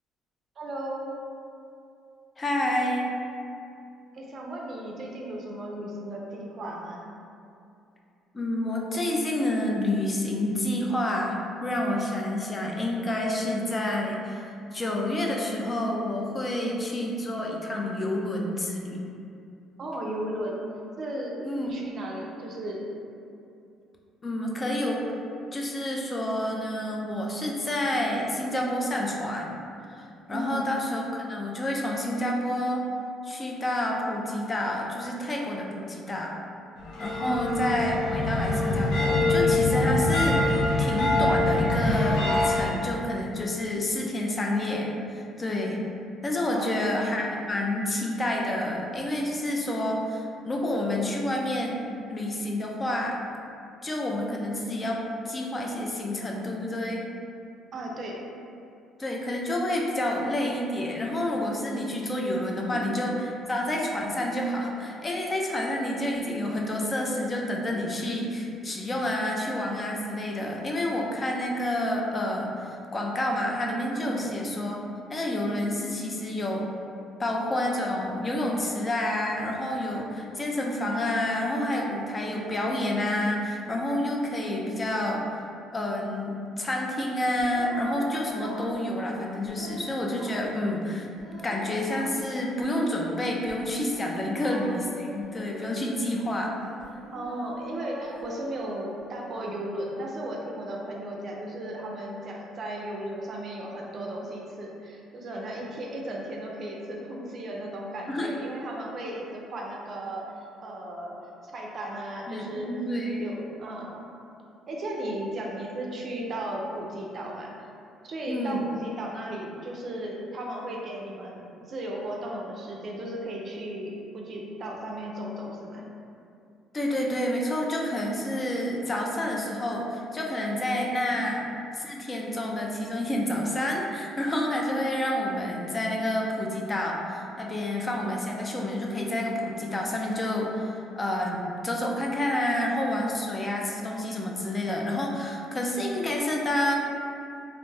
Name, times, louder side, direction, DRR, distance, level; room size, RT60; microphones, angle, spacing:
voice 1, 0.6-1.1 4.1-7.1 19.8-20.6 21.0-22.9 30.3-30.7 37.2-37.7 46.5-46.8 57.7-58.2 62.7-62.9 74.0-74.3 94.2-94.3 97.1-111.2 111.4-112.7 113.2-114.0 114.7-117.5 118.0-125.8 131.1-131.3, right 1 dB, 50° right, -1 dB, 0.4 m, -35 dB
voice 2, 2.4-3.1 8.3-19.0 21.4-21.7 24.2-25.0 25.5-29.5 29.9-32.9 33.2-36.4 37.0-45.8 46.2-53.2 53.8-57.1 59.0-74.8 75.1-76.7 77.2-85.4 85.7-91.1 91.4-96.5 108.1-108.3 112.3-113.2 118.3-118.7 126.7-131.4 131.7-146.7, left 1 dB, 25° left, -1 dB, 0.4 m, -29 dB
sound 1, 36.8-42.7, left 2 dB, 85° left, 0.6 m, -24 dB
Singing, 87.3-89.1 89.4-90.8 91.1-92.9 93.3-96.1 96.6-99.4, equal, 50° left, 1.4 m, -43 dB
2.5 x 2.1 x 3.3 m, 2.6 s
cardioid pair, 90°, 0 cm